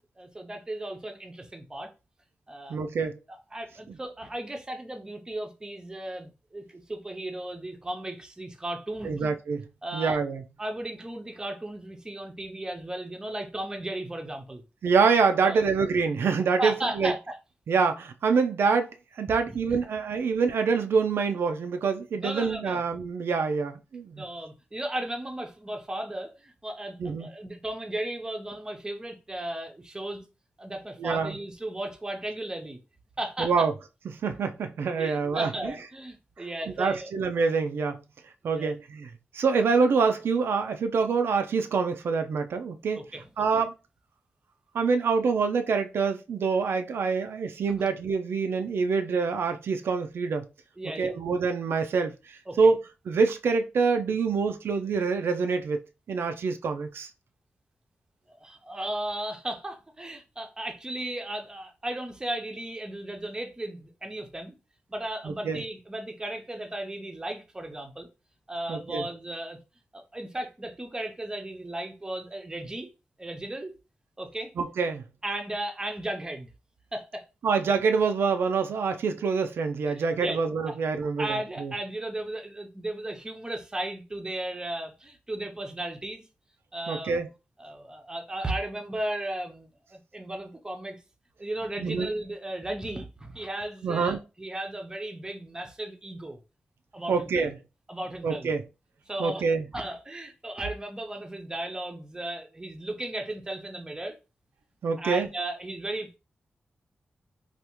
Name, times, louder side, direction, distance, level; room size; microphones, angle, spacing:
voice 1, 0.2-1.9 2.5-2.8 3.3-9.3 9.8-10.2 10.6-14.6 15.4-15.7 16.6-17.3 19.5-19.8 22.2-22.8 24.2-30.2 30.6-32.8 33.2-33.7 34.9-37.1 38.5-38.7 43.0-43.3 50.8-51.1 52.5-52.6 58.4-64.5 64.9-68.1 68.5-69.6 69.9-72.9 73.2-73.7 74.2-74.5 75.2-76.5 76.9-77.3 79.9-80.4 80.7-80.8 81.2-86.3 86.7-87.2 87.6-91.0 91.4-96.4 96.9-97.5 97.9-98.5 99.1-99.4 99.7-104.2 105.0-106.1, right 1 dB, 20° right, 0.6 m, -35 dB
voice 2, 2.7-3.2 9.0-9.7 9.9-10.4 14.8-17.1 17.7-24.2 27.0-27.3 31.0-31.3 33.4-33.7 34.2-35.7 36.8-38.0 38.4-43.0 43.4-43.7 44.7-50.5 51.0-52.8 53.1-55.8 56.1-57.1 65.3-65.6 68.7-69.0 74.6-75.0 77.4-81.7 86.9-87.3 91.8-92.1 93.8-94.2 97.1-97.5 98.2-98.6 99.2-99.7 104.8-105.3, right 5 dB, 80° right, 0.3 m, -26 dB
3.3 x 2.4 x 2.9 m
wide cardioid pair, 105°, 4 cm